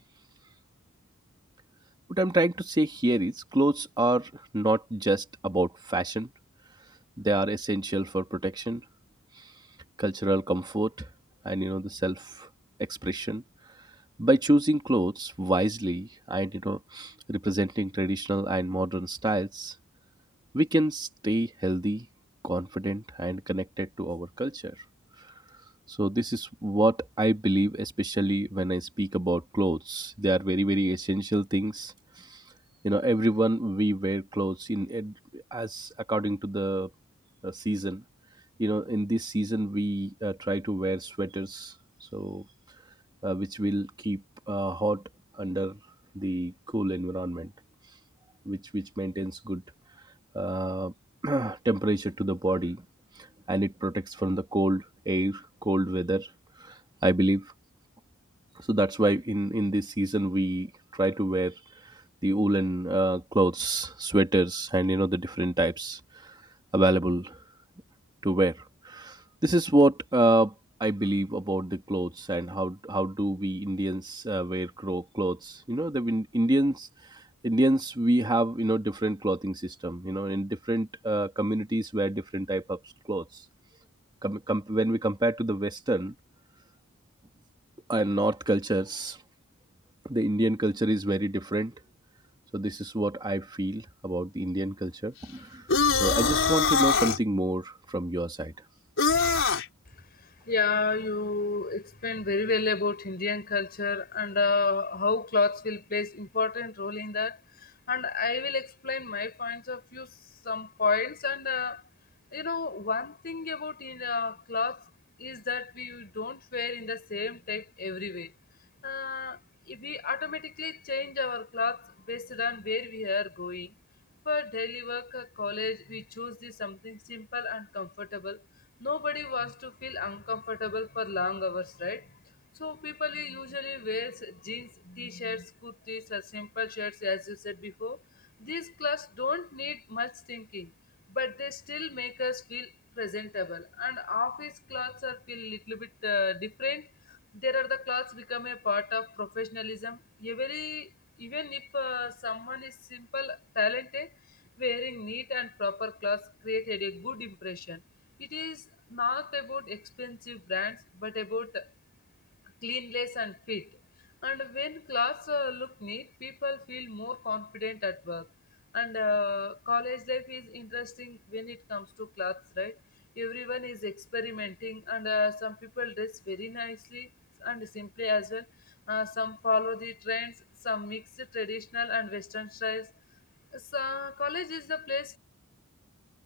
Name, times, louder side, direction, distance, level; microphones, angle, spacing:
voice 1, 2.1-6.3 7.2-8.8 9.4-9.5 10.0-11.1 11.4-12.5 12.8-13.4 14.2-19.7 20.5-22.1 22.4-24.8 25.2-25.3 25.9-32.4 32.8-36.9 37.4-38.0 38.6-41.7 42.0-42.4 43.2-45.0 45.3-45.8 46.1-47.5 48.4-49.6 50.3-50.9 51.2-52.8 53.2-56.3 56.6-57.5 58.5-61.9 62.2-66.4 66.7-67.4 68.2-70.5 70.8-82.8 83.1-83.4 84.2-86.1 87.9-89.2 90.0-91.7 92.5-98.5, right 1 dB, 20° right, 1.6 m, -27 dB
sound 1, 95.7-97.2 99.0-99.7, left 5 dB, 65° left, 4.4 m, -23 dB
voice 2, 100.2-110.2 110.4-111.8 112.3-114.9 115.2-118.3 118.8-123.7 124.3-128.4 128.8-132.2 132.6-138.0 138.4-140.7 141.1-150.9 151.2-154.1 154.6-157.8 158.2-161.7 162.6-163.8 164.2-168.3 168.7-172.8 173.2-177.1 177.4-178.5 178.9-180.4 180.6-182.9 183.5-185.2, left 4 dB, 45° left, 5.3 m, -32 dB
head